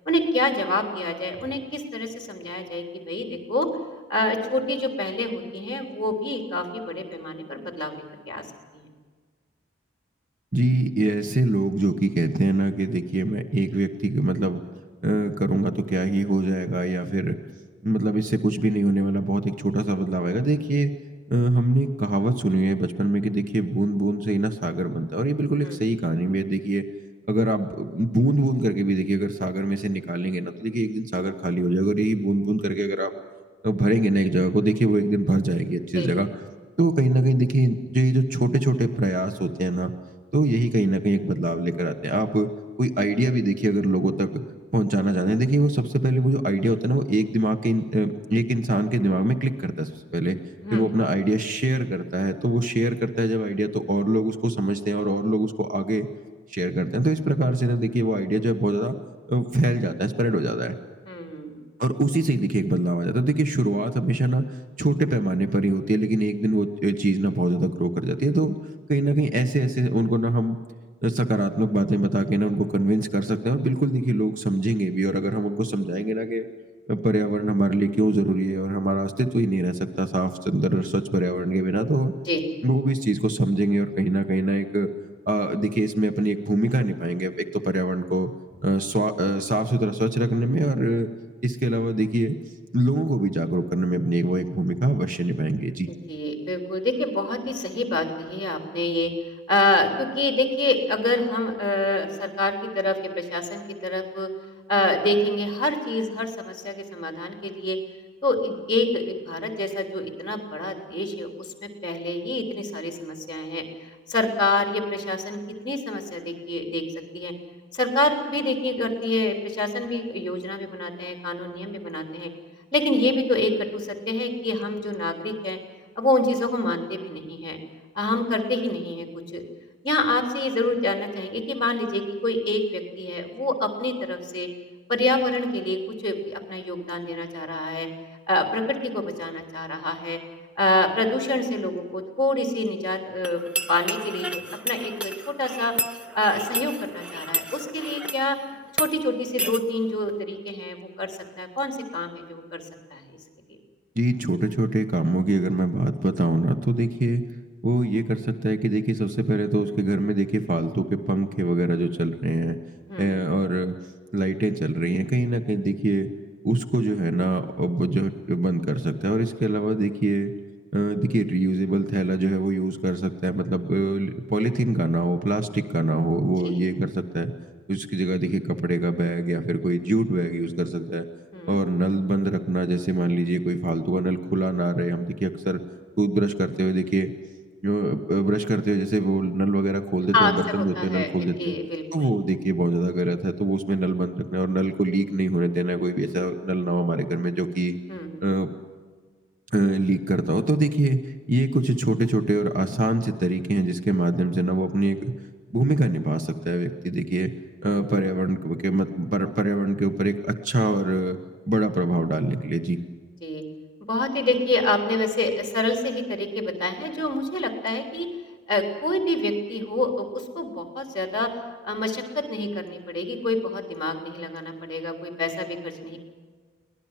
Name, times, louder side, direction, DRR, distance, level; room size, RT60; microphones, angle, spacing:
voice 1, 0.1-3.7 4.1-8.4 8.7-8.9 25.6-25.8 36.0-36.1 50.6-50.9 61.1-61.6 82.3-82.4 96.1-99.1 99.5-104.3 104.7-107.8 108.2-113.6 114.1-116.8 117.1-117.3 117.7-122.3 122.7-125.6 126.0-127.6 128.0-129.1 129.3-129.4 129.8-134.5 134.9-137.9 138.3-140.2 140.6-143.4 143.7-145.7 146.1-148.4 148.8-152.6 152.9-153.1 162.9-163.1 176.4-176.6 181.3-181.6 190.1-192.1 197.9-198.2 207.6-208.0 213.2-213.4 213.9-218.1 218.5-221.3 221.6-226.0, left 2 dB, 25° left, 4 dB, 3.4 m, -26 dB
voice 2, 10.5-14.6 15.0-17.4 17.8-20.9 21.3-26.8 27.3-33.1 33.6-36.3 36.8-39.9 40.3-42.5 42.8-44.4 44.7-50.4 50.7-56.1 56.5-58.9 59.3-60.8 61.8-64.5 64.8-68.5 68.9-70.6 71.0-76.5 76.9-82.1 82.6-84.9 85.3-88.3 88.6-91.1 91.4-92.3 92.7-95.9 154.0-157.2 157.6-162.6 163.0-163.7 164.1-166.1 166.4-170.3 170.7-177.3 177.7-181.0 181.5-185.6 186.0-187.1 187.6-191.5 191.9-197.8 198.2-198.5 199.5-201.0 201.3-205.1 205.5-207.3 207.6-211.2 211.5-212.8, right 1 dB, 45° right, 9 dB, 1.1 m, -23 dB
sound 1, 143.2-148.3 148.7-148.9 149.4-149.6, right 1 dB, 5° right, 0.6 m, -31 dB
23.5 x 19.5 x 7.5 m, 1.5 s
head